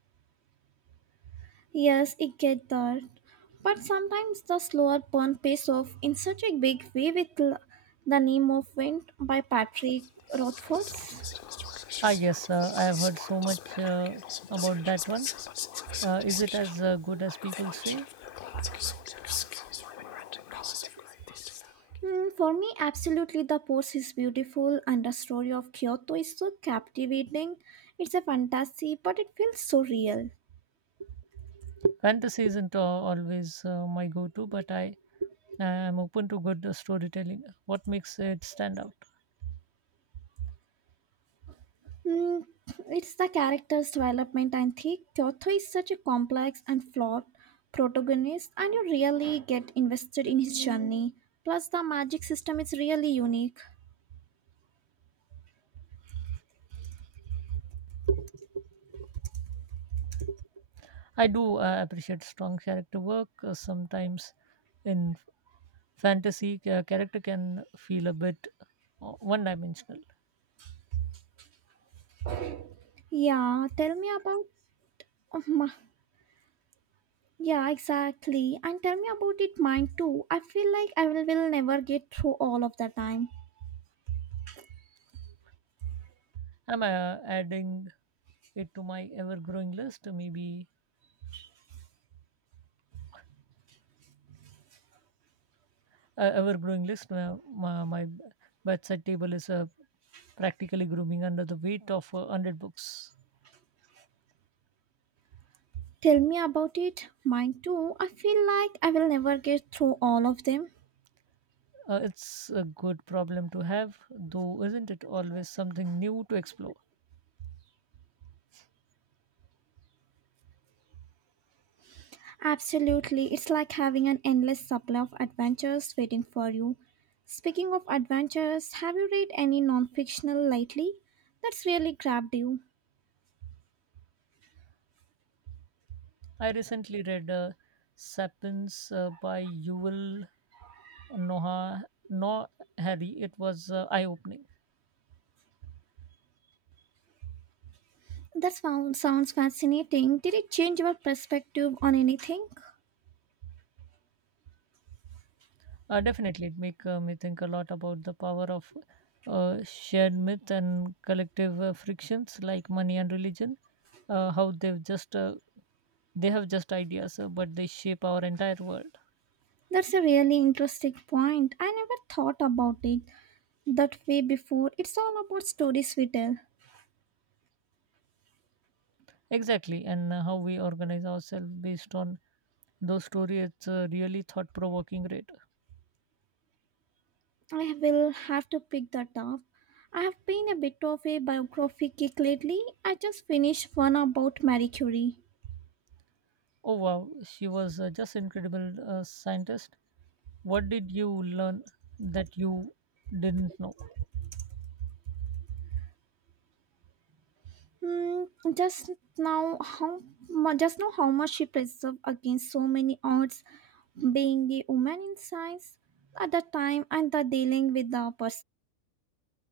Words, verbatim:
Yes, I get that. But sometimes the slower burn pays off in such a big way with l- the name of Wind by Patrick Rothfuss. Ah, yes, uh, I have heard so much uh, about that one. Uh, is it as uh, good as people say? Hmm, for me, absolutely, the pose is beautiful and the story of Kyoto is so captivating. It's a fantasy, but it feels so real. Fantasy isn't uh, always uh, my go-to, but I am open to good uh, storytelling. What makes it stand out? Hmm, it's the character's development, I think. Kyoto is such a complex and flawed protagonist, and you really get invested in his journey. Plus, the magic system is really unique. I do uh, appreciate strong character work. Uh, sometimes in fantasy, uh, character can feel a bit uh, one-dimensional. Yeah, tell me about. Oh, ma- yeah, exactly. And tell me about it, mine too. I feel like I will, will never get through all of the time. I'm uh, adding it to my ever-growing list. Maybe uh, ever-growing list. Uh, my, my bedside table is uh, practically grooming under the weight of uh, one hundred books. Tell me about it, mine too. I feel like I will never get through all of them. Uh, it's a good problem to have, though, isn't it always something new to explore? Absolutely, it's like having an endless supply of adventures waiting for you. Speaking of adventures, have you read any non fictional lately that's really grabbed you? I recently read uh, Sapiens uh, by Yuval Noah Noah Harry. It was uh, eye-opening. That sound, sounds fascinating. Did it change your perspective on anything? Uh, definitely, it make uh, me think a lot about the power of uh, shared myth and collective uh, frictions like money and religion. Uh, how they've just uh, they have just ideas, uh, but they shape our entire world. That's a really interesting point. I never thought about it that way before. It's all about stories we tell. Exactly, and uh, how we organize ourselves based on those stories. It's uh, really thought-provoking. Read. I will have to pick that up. I have been a bit of a biography kick lately. I just finished one about Marie Curie. Oh wow, she was uh, just incredible uh, scientist. What did you learn that you didn't know? Hmm, just now how mu- just know how much she preserved against so many odds being a woman in science at the time and the dealing with the person.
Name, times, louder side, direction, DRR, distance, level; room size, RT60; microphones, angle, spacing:
voice 1, 1.7-3.1 3.6-7.6 8.1-11.2 22.0-30.3 42.0-47.2 47.7-51.1 51.5-53.7 72.3-72.7 73.1-74.5 75.3-75.8 77.4-83.3 84.5-84.6 91.3-91.5 106.0-110.7 122.2-126.7 127.4-131.0 131.4-132.6 140.6-141.0 148.3-152.7 169.7-173.2 173.7-176.4 187.5-189.4 189.9-195.1 207.8-213.6 214.0-215.6 216.1-218.4, right 9 dB, 55° right, 0.9 m, -28 dB
Whispering, 10.0-22.0, left 10 dB, 70° left, 0.5 m, -39 dB
voice 2, 12.0-14.2 14.5-15.3 16.0-18.1 31.0-31.1 31.5-35.0 35.2-38.9 58.1-58.6 58.9-59.1 60.2-60.4 60.8-60.9 61.2-64.3 64.8-65.2 66.0-68.4 69.0-70.0 86.7-87.9 88.6-90.6 93.1-93.2 96.2-98.3 98.6-99.7 100.4-103.1 111.7-116.7 136.4-137.5 138.0-140.3 141.1-142.5 142.8-144.4 155.9-158.8 159.3-163.6 164.1-165.4 166.1-168.9 179.3-182.2 182.8-185.2 196.6-199.7 200.4-201.6 202.0-202.7 203.1-203.7, right 4 dB, 40° right, 0.4 m, -31 dB
open air
omnidirectional pair, 1.6 m